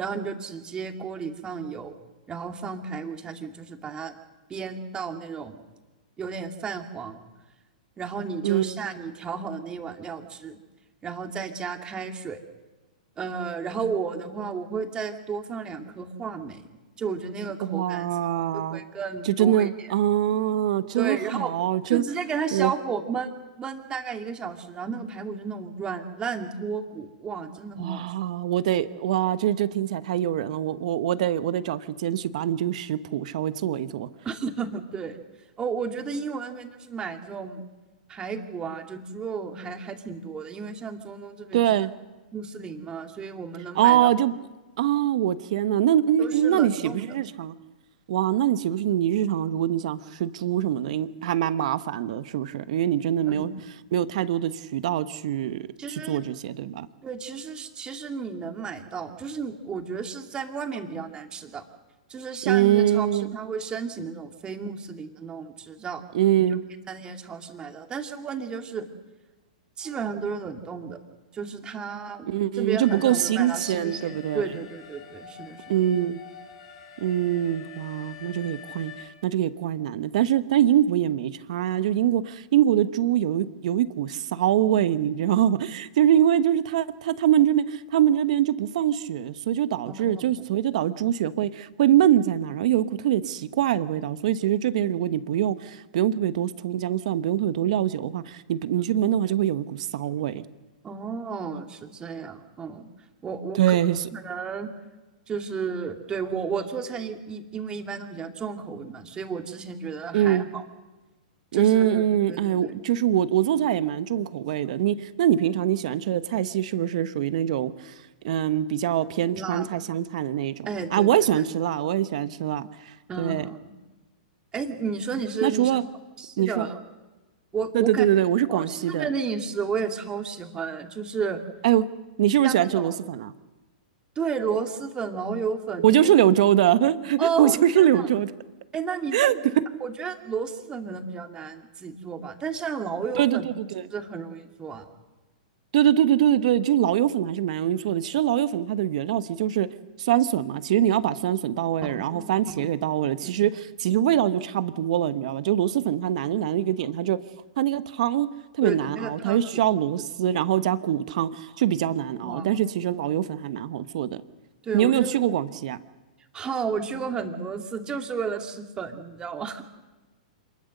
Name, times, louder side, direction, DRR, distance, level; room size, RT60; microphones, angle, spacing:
voice 1, 0.0-1.9 2.3-4.1 4.5-5.6 6.2-7.2 8.0-10.6 11.0-12.4 13.2-16.7 17.0-18.1 18.5-19.9 20.9-21.5 21.9-28.1 34.2-35.2 35.6-37.6 38.1-41.9 42.3-44.1 46.2-47.1 53.3-53.5 55.8-56.2 57.0-61.6 62.1-63.1 63.3-66.0 66.9-68.9 69.8-71.0 71.3-72.3 72.5-75.7 89.9-90.3 100.8-102.9 103.2-103.8 104.1-104.7 105.3-110.6 111.5-112.7 119.3-119.7 120.7-121.5 123.1-123.8 124.5-125.7 126.2-126.8 127.5-128.0 128.5-131.4 132.4-132.9 134.2-136.1 137.2-138.1 138.7-139.4 139.8-143.4 143.9-144.9 151.8-152.7 153.2-153.3 158.6-159.6 162.2-162.5 164.6-165.2 166.3-169.6, right 5 dB, 20° right, 4 dB, 2.5 m, -32 dB
voice 2, 17.6-18.8 19.2-22.0 22.5-22.7 27.8-34.1 41.5-41.9 43.8-44.3 44.8-47.5 48.1-53.5 53.9-56.9 62.4-63.3 66.1-66.6 72.3-74.4 75.7-76.2 77.0-78.9 79.2-100.4 103.6-104.1 110.1-110.4 111.5-117.9 118.2-122.7 123.2-123.5 125.4-125.8 126.4-126.7 127.7-129.1 131.6-131.9 132.2-133.3 135.8-138.3 139.1-139.3 143.1-143.8 145.7-149.7 150.0-157.2 157.6-158.3 158.6-164.2 164.7-165.8, right 11 dB, 60° right, 13 dB, 1.2 m, -23 dB
Alarm, 72.8-79.1, left 8 dB, 60° left, 5.8 m, -45 dB
26.5 x 20.5 x 6.7 m, 1.1 s
hypercardioid pair, 120°, 4 cm